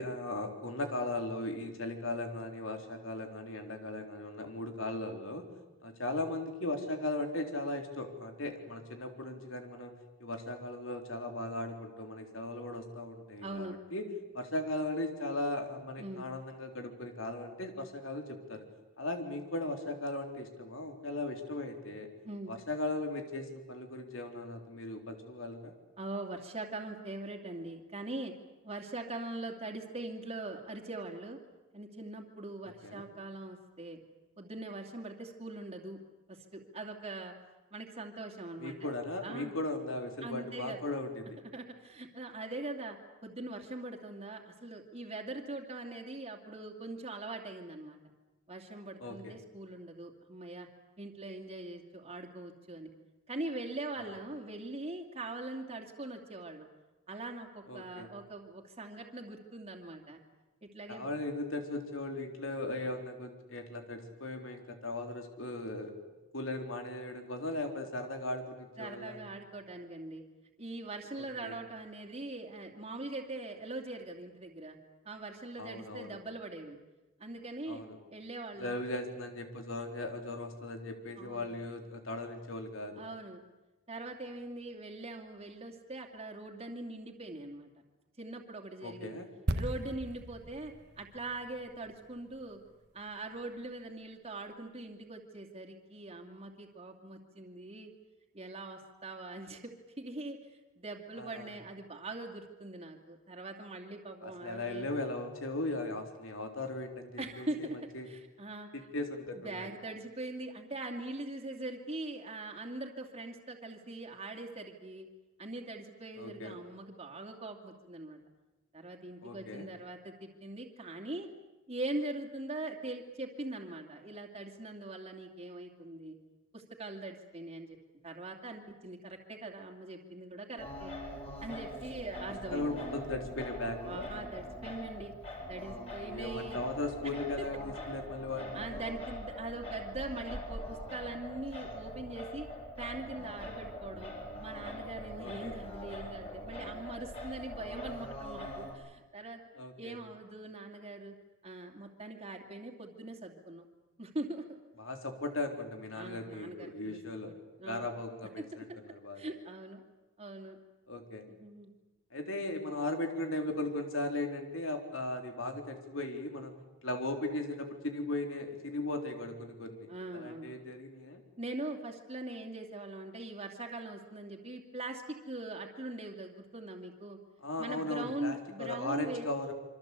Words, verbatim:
ఆహ్, ఉన్న కాలాల్లో ఈ చలికాలం గానీ, వర్షాకాలం గానీ, ఎండాకాలం గానీ ఉన్న మూడు కాలాల్లో ఆహ్, చాలామందికి వర్షాకాలం అంటే చాలా ఇష్టం. అంటే మన చిన్నప్పటి నుంచి గానీ మనం ఈ వర్షాకాలంలో చాలా బాగా ఆడుకుంటాం. మనకి సెలవులు గూడా వస్తా ఉంటాయి అవును. కాబట్టి వర్షాకాలం అనేది చాలా మనకి హ్మ్. ఆనందంగా గడుపుకునే కాలం అంటే వర్షాకాలం చెప్తారు. అలాగే మీకు కూడా వర్షాకాలం అంటే ఇష్టమా? ఒకేళ ఇష్టమైతే హ్మ్. వర్షాకాలంలో మీరు చేసిన పనుల గురించి ఏమన్నా నాతో మీరు పంచుకోగలరా? ఓహ్! వర్షాకాలం ఫేవరెట్ అండి. కానీ వర్షాకాలంలో తడిస్తే ఇంట్లో అరిచేవాళ్ళు. కానీ చిన్నప్పుడు ఓకే. వర్షాకాలం వస్తే పొద్దున్నే వర్షం పడితే స్కూలుండదు ఫస్ట్. అదొక మనకి సంతోషం మీకు అనమాట. కూడానా? ఆ! మీకు కూడా ఉందా ఆ వెసులుబాటు? అంతే మాకు గదా! కూడా ఉండిద్ది. అదే గదా! పొద్దున్న వర్షం పడుతుందా? అసలు ఈ వెదర్ చూడటం అనేది అప్పుడు కొంచెం అలవాటయిందనమాట. వర్షం ఓకే. పడుతుంది, స్కూలుండదు. హమ్మయ్య! ఇంట్లో ఎంజాయ్ జేయొచ్చు, ఆడుకోవచ్చు అని. కానీ వెళ్ళేవాళ్ళం. ఆ! వెళ్ళి కావాలని తడుచుకొనొచ్చేవాళ్ళం. అలా నాకొక ఓకే. ఒక ఒక సంఘటన గుర్తుందనమాట. ఇట్లాగే కావాలని ఎందుకు తడిసొచ్చేవాళ్ళు? ఇంట్లో ఏమన్నా కొంచెం ఇట్లా తడిసిపోయి మేమింక తర్వాత రోజు స్కూ స్కూలనేది మానేయడం కోసమా? లేకపోతే సరదాగా ఆడుకొనొచ్చేవాళ్ళా? సరదాగా ఆడుకోవటానికండి. ఈ వర్షంలో ఓకే. తడవటం అనేది ఆహ్, మామూలుగా అయితే ఎలో చేయరు కదా ఇంటి దగ్గర. ఆ! వర్షంలో తడిస్తే అవునవును. దెబ్బలు పడేవి. అందుకని అవును. ఎళ్ళేవాళ్ళం. జలుబు చేస్తుందని చెప్పి జ్వరం జ జ్వరం వస్తదని చెప్పేసి అవును. వాళ్ళు తడవనిచ్చేవాళ్ళు కాదు. అవును. తర్వాతేమైంది వెళ్ళాము. వెళ్ళొస్తే అక్కడ రోడ్లన్నీ నిండిపోయినాయనమాట. చిన్నప్పుడొకటి ఓకే. జరిగింది. రోడ్డు నిండిపోతే అట్లాగే తడుచుకుంటూ ఆహ్, ఆ రోడ్ల మీద నీళ్ళతో ఆడుకుంటూ ఇంటికొచ్చేసరికి అమ్మకి కోపమొచ్చింది. ఎలా వస్తావా అని చెప్పి దెబ్బలు ఆ! పడినాయి. అది బాగా గుర్తుంది నాకు. తర్వాత మళ్ళీ పాపం అసలెలా ఆవిడ ఎళ్ళావు? ఎలా వచ్చావు? ఆహ్, అసలు నీ అవతారం ఏంటని చెప్పేసి మంచిగా ఆ! తిట్టేసుంటారు బ్యాగ్ మిమ్మల్ని. తడిసిపోయింది. అంటే ఆ నీళ్లు చూసేసరికి ఆహ్, అందరితో ఫ్రెండ్స్‌తో కలిసి ఆడేసరికి అన్నీ తడిసిపోయేసరికి ఓకే. అమ్మకి బాగా కోపమొచ్చిందనమాట. తర్వాత ఓకే. ఇంటికొచ్చిన తర్వాత తిట్టింది. కానీ ఏం జరుగుతుందో తెల్ చెప్పిందనమాట. ఇలా తడిసినందువల్ల నీకేమైతుంది? పుస్తకాలు తడిసిపోయినాయి అని చెప్పింది. తర్వాత అనిపించింది కరెక్టే కదా! అమ్మ చెప్పింది కూడా కరెక్టే అని చెప్పి పుస్తకాలు కూడా అర్థమైంది. మొత్తం తడిసిపోయినాయి బ్యాగ్‌లో. ఆ! తడిసిపోయినియండి. అయ్యో! తడిసిపోయినయి. మరి తర్వాత స్కూలుకెలా తీసుకెళ్లారు మళ్ళీ ఆ! వాటిని? దాని కింద అదో పెద్ద మళ్ళీ పు పుస్తకాలన్నీ ఓపెన్ చేసి ఫ్యాన్ కింద ఆరబెట్టుకోవడం. మా నాన్నగారేమో "ఏం ఓకే. కాదులే, ఏం కాదులే" మళ్ళీ అమ్మ అరుస్తుందని భయమనమాట మాకు. తర్వాత ఓకే. "ఏం అవ్వదు నాన్నగారు ఆహ్, మొత్తానికి ఆరిపోయినాయి పొద్దున్నే సర్దుకున్నాం." బాగా సపోర్టే అనుకుంటా మీ ఆ! నాన్నగారు మీకు నాన్నగారు ఈ ఫుల్ విషయంలో. సపోర్ట్. ఆ! గారాబంగా పెంచినట్టున్నారు బాగా. అవును. అవును. ఓకే. హ్మ్. అయితే మనం ఆరబెట్టుకునే టైంలో కొన్ని కొన్ని సార్లేంటంటే ఆహ్, ఆహ్, అది బాగా తడిసిపోయి మనం ఇట్లా ఓపెన్ చేసేటప్పుడు చినిగిపోయినయి చినిగిపోతాయి కూడా కొన్ని కొన్ని. ఆ! అవును. అలాంటియేం జరిగినాయా? నేను ఫస్ట్‌లోనే ఏం జేసేవాళ్ళం అంటే, ఈ వర్షాకాలం ఒస్తుందని జెప్పి ప్లాస్టిక్ అట్లుండేవి గదా! గుర్తుందా మీకు? ఆ! మన అవునవును. Brown, plastic cover brown orange వే కవర్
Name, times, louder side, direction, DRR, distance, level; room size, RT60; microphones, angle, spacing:
voice 1, 0.0-5.5 5.8-9.9 10.2-14.1 14.3-18.6 19.0-22.1 22.5-25.7 32.8-33.0 38.6-41.4 49.0-49.4 54.0-54.1 57.7-58.1 60.9-65.9 66.3-69.2 71.2-71.6 75.6-76.2 77.7-78.0 78.6-83.0 88.8-89.3 101.2-101.5 104.2-107.7 107.9-108.1 108.7-109.7 116.2-116.6 119.2-119.7 132.5-134.1 136.0-138.8 145.2-145.5 149.6-150.0 154.8-157.3 157.6-159.3 160.9-161.3 162.1-166.5 166.8-171.2 177.4-179.5, left 2 dB, 90° left, 5 dB, 3.8 m, -37 dB
voice 2, 13.4-13.8 16.0-16.3 22.2-22.5 26.0-28.3 28.6-31.4 31.7-34.0 34.4-36.0 36.3-37.3 37.7-38.9 39.2-39.5 40.2-40.8 41.5-48.0 48.5-50.7 51.0-52.9 53.3-56.7 57.1-60.2 60.6-61.1 68.8-70.2 70.6-74.8 75.0-76.8 77.2-77.8 78.1-78.8 81.2-81.6 83.0-83.4 83.9-87.7 88.2-89.2 89.5-92.6 92.9-97.9 98.3-100.4 100.8-104.9 107.2-107.8 108.1-108.7 109.4-115.1 115.4-118.2 118.7-121.3 121.7-126.1 126.5-127.7 128.0-130.9 131.4-132.9 133.8-135.1 135.5-136.6 137.4-137.5 138.5-142.5 142.8-144.1 144.4-149.4 149.8-151.1 151.4-153.7 154.0-154.5 155.9-157.0 157.6-157.9 158.4-158.8 159.1-159.8 160.2-160.6 161.3-161.7 169.9-170.5 171.4-177.2 177.6-179.3, right 2 dB, 30° right, 1 dB, 2.7 m, -42 dB
sound 1, 89.5-93.1 93.4-93.6, right 1 dB, 55° right, 1.5 m, -38 dB
Singing, 130.6-148.7, equal, 30° left, 7.4 m, -43 dB
27.0 x 24.5 x 8.3 m, 1.1 s
head